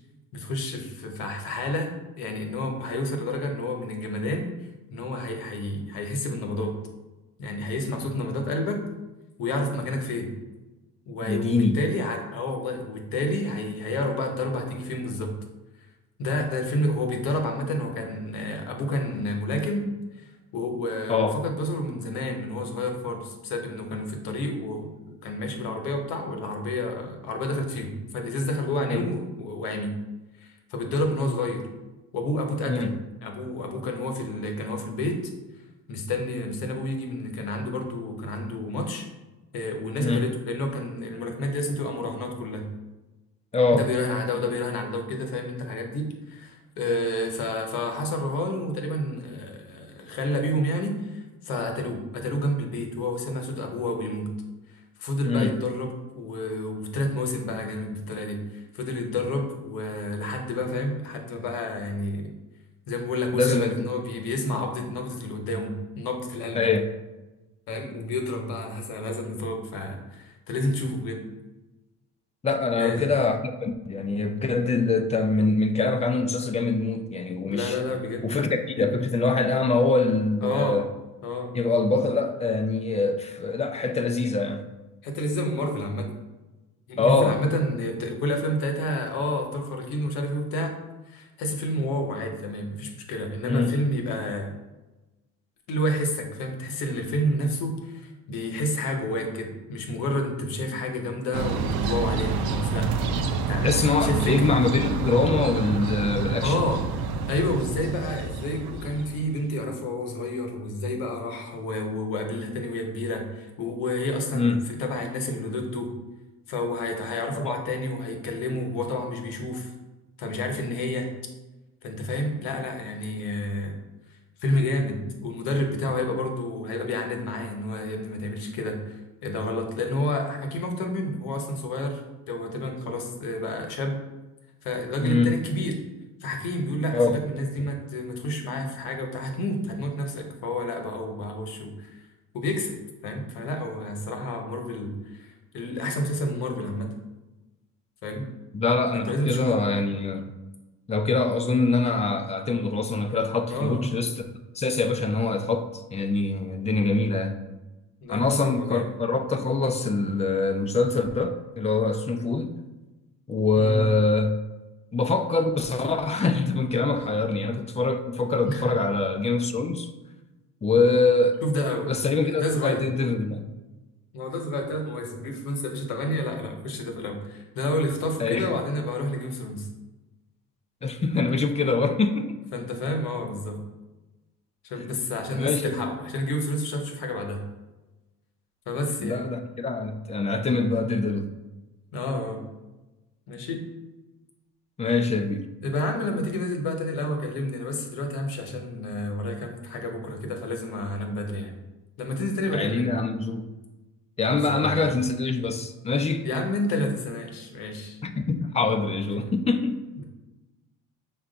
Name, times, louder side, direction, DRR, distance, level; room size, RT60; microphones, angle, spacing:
voice 1, 0.3-4.5 4.9-6.7 7.4-8.8 9.4-10.3 11.1-15.3 16.2-19.9 20.5-29.9 30.4-31.6 32.1-32.9 33.2-35.2 35.9-39.1 39.5-42.6 43.7-54.3 55.0-62.3 62.9-66.6 67.7-71.2 72.8-73.1 77.5-78.2 80.4-80.8 81.2-81.5 85.0-86.1 86.9-90.7 91.1-94.5 95.7-102.9 103.5-103.7 104.0-104.4 106.4-106.8 107.3-115.9 116.5-119.7 120.2-121.1 121.8-123.7 124.4-132.0 132.3-134.0 134.6-135.8 136.2-142.0 142.3-142.8 143.0-146.9 148.0-148.3 148.9-149.5 153.5-153.9 158.0-158.9 163.5-163.8 168.4-168.7 171.4-171.9 172.2-172.8 174.1-179.7 182.5-183.6 184.6-187.4 188.7-189.2 191.9-192.4 193.3-193.6 195.6-201.5 202.0-202.9 204.3-204.9 206.2-208.0 210.0-210.1, left 1 dB, 85° left, 4 dB, 0.9 m, -29 dB
voice 2, 11.2-11.8 21.1-21.4 28.9-29.1 32.7-33.0 40.0-40.3 43.5-43.9 55.2-55.5 63.3-63.9 66.5-66.9 72.4-77.8 78.2-80.9 81.5-84.7 87.0-87.4 93.4-93.8 100.7-100.8 103.6-106.6 114.3-114.6 117.4-117.6 135.0-135.4 136.9-137.2 148.5-150.3 150.9-154.3 154.5-157.4 158.1-162.6 163.3-164.4 164.9-169.9 170.6-171.4 171.9-173.4 178.2-178.5 180.8-182.4 184.7-184.9 185.3-186.0 189.0-191.3 194.8-195.5 202.5-203.5 204.2-206.3 208.0-209.8, left 3 dB, 20° left, 8 dB, 0.4 m, -24 dB
sound 1, 101.3-109.4, right 4 dB, 80° right, 0.6 m, -28 dB
5.8 x 2.2 x 3.8 m, 1.1 s
supercardioid pair, 85°, 35 cm